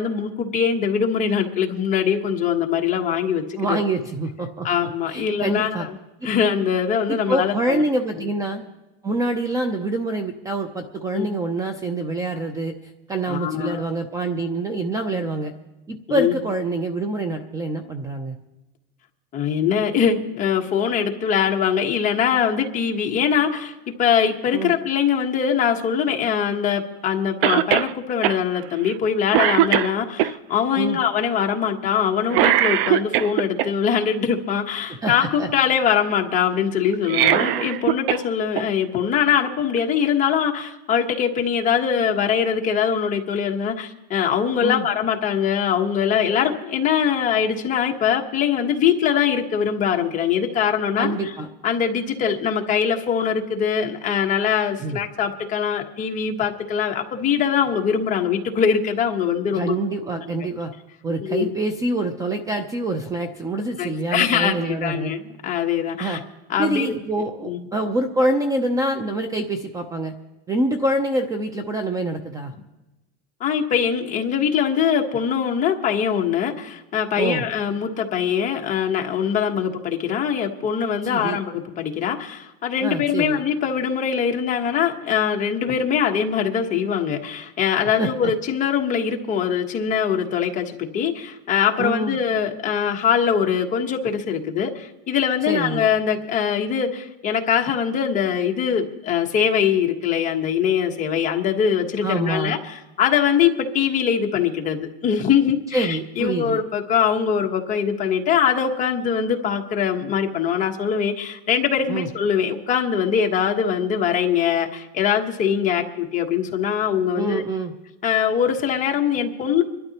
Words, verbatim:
வந்து முன்கூட்டியே இந்த விடுமுறை நாட்களுக்கு முன்னாடியே கொஞ்சம் அந்த மாரிலாம் வாங்கி வச்சுக்கிறது. வாங்கி வச்சுக்கணும். ஆமா. இல்லன்னா கண்டிப்பா. அந்த இத வந்து இப்போ நம்மளால குழந்தைங்க பார்த்தீங்கன்னா, முன்னாடிலாம் அந்த விடுமுறை விட்டா ஒரு பத்து ம். குழந்தைங்க ஒண்ணா சேர்ந்து விளையாடுறது, கண்ணாமூச்சி ஆ. விளையாடுவாங்க, பாண்டின்னு எல்லாம் விளையாடுவாங்க. இப்ப இருக்க ம். குழந்தைங்க விடுமுறை நாட்கள்ல என்ன பண்றாங்க? அ என்ன அ ஃபோன் எடுத்து விளையாடுவாங்க. இல்லன்னா வந்து டிவி. ஏன்னா, இப்ப இப்ப இருக்கிற ம். பிள்ளைங்க வந்து நான் சொல்லுவேன். அ அந்த அந்த ப பையன கூப்பிட வேண்டியதானல தம்பி போய் விளையாடலாம்லன்னா, அவன் எங்க ம். அவனே வரமாட்டான். அவனும் வீட்ல உட்காந்து ஃபோன் எடுத்து விளையாண்டுட்டு இருப்பான். நான் கூப்பிட்டாலே வரமாட்டான் அப்படின்னு சொல்லி சொல்லுவேன். என் பொண்ணுட்ட சொல்லுவேன். என் பொண்ண ஆனா அனுப்ப முடியாது. இருந்தாலும் அவள்ட்ட கேட்பேன். நீ ஏதாவது வரையறதுக்கு ஏதாவது உன்னுடைய தோழி இருந்தா, அ அவங்கலாம் ம். வரமாட்டாங்க. அவங்கலாம் எல்லாரும் என்ன ஆயிடுச்சுன்னா, இப்ப பிள்ளைங்க வந்து வீட்ல தான் இருக்க விரும்ப ஆரம்பிக்கிறாங்க. எதுக்கு காரணம்னா, கண்டிப்பா. அந்த டிஜிட்டல் நம்ம கையில ஃபோன் இருக்குது. அ நல்லா ம். ஸ்நாக்ஸ் சாப்பிட்டுக்கலாம், டிவி பார்த்துக்கலாம். அப்ப வீட தான் அவங்க விரும்புறாங்க. வீட்டுக்குள்ள இருக்க தான் அவங்க வந்து ரொம்ப கண்டிப்பா, விரும்புறாங்க. கண்டிப்பா. ஒரு ம். கைபேசி, ஒரு தொலைக்காட்சி, ஒரு ஸ்நாக்ஸ் முடிஞ்சிருச்சு ஸ்நாக்ஸ் இல்லையா? அந்த குழந்தைங்களோட இது. அதேதாங்க. அதேதான். ஆ. சரி அப்படி இப்போ ம். அ ஒரு குழந்தைங்க இருந்தா இந்த மாரி கைபேசி பார்ப்பாங்க. ரெண்டு குழந்தைங்க இருக்க வீட்ல கூட அந்த மாரி நடக்குதா? ஆ இப்ப எங் எங்க வீட்ல வந்து பொண்ணு ஒண்ணு, பையன் ஒண்ணு. அ ஓ! பையன் அ மூத்த பையன் அ ந ஒன்பதாம் வகுப்பு படிக்கிறான். என் பொண்ணு வந்து சரி. ஆறாம் வகுப்பு படிக்கிறா. அ ஆ ரெண்டு பேருமே சரி. வந்து இப்ப விடுமுறையில இருந்தாங்கன்னா, அ ரெண்டு பேருமே அதே மாரி தான் செய்வாங்க. அ அதாவது ஒரு சின்ன ரூம்ல இருக்கும். ஒரு சின்ன ஒரு தொலைக்காட்சி பெட்டி. அ அப்புறம் வந்து ம். அ ஹால்ல ஒரு கொஞ்சம் பெருசு இருக்குது. இதுல வந்து சரி. நாங்க அந்த அ இது எனக்காக வந்து அந்த இது அ சேவை இருக்கு இல்லையா? அந்த இணைய சேவை அந்த இது ஆமா. வச்சிருக்கிறனால, அத வந்து இப்ப டிவில இது பண்ணிக்கிடுறது. சரி. இவங்க புரியுது. ஒரு பக்கம், அவங்க ஒரு பக்கம் இது பண்ணிட்டு, அத உட்கார்ந்து வந்து பார்க்குற மாரி பண்ணுவோம். நான் சொல்லுவேன் ரெண்டு பேருக்குமே ம். சொல்லுவேன். உட்கார்ந்து வந்து ஏதாவது வந்து வரைங்க, ஏதாவது செய்யுங்க ஆக்டிவிட்டி அப்படின்னு சொன்னா, அவங்க வந்து ம், ம். அ ஒரு சில நேரம் என் பொண்ணு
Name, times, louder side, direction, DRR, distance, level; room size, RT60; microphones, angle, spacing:
voice 1, 0.0-3.8 4.6-5.9 6.2-7.8 8.2-8.3 11.1-11.3 13.3-13.8 16.1-16.3 19.3-23.7 24.0-51.3 51.6-59.7 61.2-61.5 63.8-66.2 66.5-66.9 67.4-67.6 73.4-117.4 118.0-119.6, left 8 dB, 25° left, 2 dB, 1.1 m, -22 dB
voice 2, 3.5-5.9 6.2-6.3 7.1-8.6 9.0-12.7 13.1-15.5 15.9-18.3 24.5-24.7 30.7-31.0 35.0-35.5 44.6-44.9 51.0-51.5 54.8-55.0 59.5-60.7 61.0-65.1 66.0-66.2 66.6-70.1 70.5-72.5 77.1-77.4 81.0-81.4 82.8-83.4 88.0-88.3 91.8-92.2 95.5-95.8 102.0-102.5 105.7-106.6 111.9-112.1 117.1-117.7, right 2 dB, 10° right, 7 dB, 0.5 m, -25 dB
Cough, 27.4-27.9 28.2-28.4 28.9-29.0 29.3-30.3 32.3-33.7 36.9-38.2 38.6-38.7 39.8-39.9, right 12 dB, 65° right, 0.7 m, -19 dB
26.0 x 12.0 x 2.9 m, 1.0 s
supercardioid pair, 155°, 31 cm